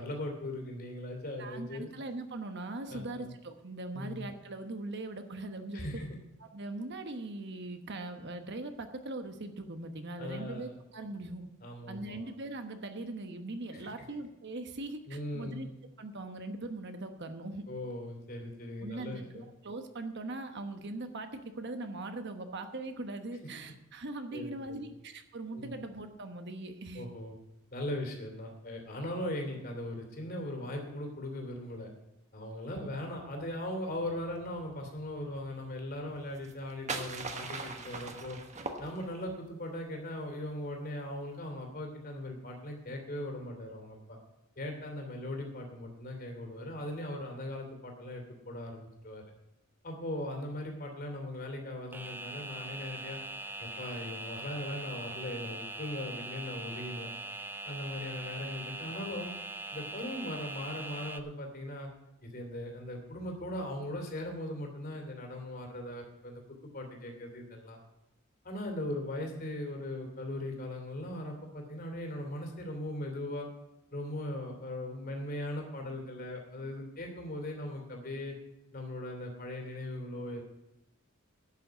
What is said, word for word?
தலைப்பாட்டு நீங்களாச்சும் அத நாங்க வச்சு அடுத்தலாம் என்ன பண்ணோம்னா, அ. சுதாரிச்சுட்டோம். இந்த மாதிரி ம். ஆட்கள வந்து உள்ளயே விடக்கூடாது அப்படின்னு சொல்லிட்டு, அந்த முன்னாடி க டிரைவர் பக்கத்துல ஒரு சீட் இருக்கும் பார்த்தீங்களா? ஆ. அதுல ரெண்டு பேர் உட்கார முடியும். அந்த ஆமாமா. ரெண்டு பேரும் அங்க தள்ளிருங்க இப்படின்னு எல்லார்ட்டயும் பேசி ம். முதலீடு பண்ணிட்டோம். அவங்க ரெண்டு பேரும் முன்னாடி தான் உட்காரணும். ஓ! சரி, சரிங்க. உள்ள நல்ல அந்த விஷயம். டோர் க்ளோஸ் பண்ணிட்டோம்னா, அவங்களுக்கு எந்த பாட்டு கேட்கக்கூடாது. நம்ம ஆடுறத அவங்க பார்க்கவே கூடாது. சரி, அப்படிங்கிற சரி. மாதிரி ஒரு ம். முட்டுக்கட்ட போட்டோம் முதயே. ஓஹோ! நல்ல விஷயம் தான். அ ஆனாலும் எங்களுக்கு அத ஒரு சின்ன ஒரு வாய்ப்பு கூட குடுக்க விரும்பல. அவங்கலாம் வேணாம். அது அவங்க அவர் வரேன்னா அவங்க பசங்களும் வருவாங்க. நம்ம எல்லாரும் விளையாடிட்டு, ஆடிட்டு வருவோம். பாட்டு கேட்டுட்டு வரப்போ, நம்ம நல்லா குத்துப்பாட்டா கேட்டா, இவங்க உடனே அவங்களுக்கு அவங்க அப்பா கிட்ட அந்த மாரி பாட்டுலாம் கேட்கவே விட மாட்டாரு அவங்க அப்பா. கேட்டா அந்த மெலோடி பாட்டு மட்டும் தான் கேட்க விடுவாரு. அதுலயும் அவரு அந்த காலத்து பாட்டெல்லாம் எடுத்து போட ஆரம்பிச்சுருவாரு. அப்போ அந்த மாரி பாட்டுலாம் நமக்கு வேலைக்கு ஆகாதுன்றதுனால நானே நேரடியா, "எப்பா இவங்க வராங்களா, நான் வரல. என்ன விட்டுருங்க" அப்படின்னு நான் ஒதுங்கிருவேன். அந்த மாதிரியான நேரங்கள் இருக்கு. ஆனாலும் இந்த பருவம் மாற மாற மாற வந்து பார்த்தீங்கன்னா, இது இந்த அந்த குடும்பத்தோட அவங்களோட சேரும்போது மட்டும் தான் இந்த நடனம் ஆடுறதா இருக்கட்டும், இந்த குத்துப்பாட்டு கேட்கறது இதெல்லாம். ஆனா இந்த ஒரு வயசு ஒரு கல்லூரி காலங்கள்லாம் வரப்போ பார்த்தீங்கன்னா, அப்படியே என்னோட மனசே ரொம்ப மெதுவா, ரொம்ப அ மென்மையான பாடல்கள அது கேட்கும்போதே நமக்கு அப்படியே நம்மளோட அந்த பழைய நினைவுகளோ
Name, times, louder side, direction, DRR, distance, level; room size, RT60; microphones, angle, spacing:
voice 1, 0.0-1.9 2.9-3.3 3.9-4.3 5.7-6.1 10.2-10.7 11.6-12.3 13.7-13.9 15.1-15.7 17.7-19.5 24.3-24.9 25.5-25.7 26.9-27.4 27.7-31.9 32.3-38.4 38.8-44.2 44.6-49.2 49.8-53.2 53.6-57.1 57.7-59.3 59.7-61.9 62.2-67.8 68.4-73.5 73.9-78.3 78.7-80.4, left 1 dB, 45° left, 2 dB, 2.9 m, -39 dB
voice 2, 1.4-5.9 6.4-11.5 11.9-15.7 16.0-17.7 18.8-27.1, right 2 dB, 55° right, 7 dB, 1.1 m, -41 dB
sound 1, 36.4-39.4, right 3 dB, 35° right, 1.1 m, -40 dB
sound 2, 51.9-61.2, right 2 dB, 10° right, 0.5 m, -42 dB
11.5 x 6.5 x 8.2 m, 0.91 s
head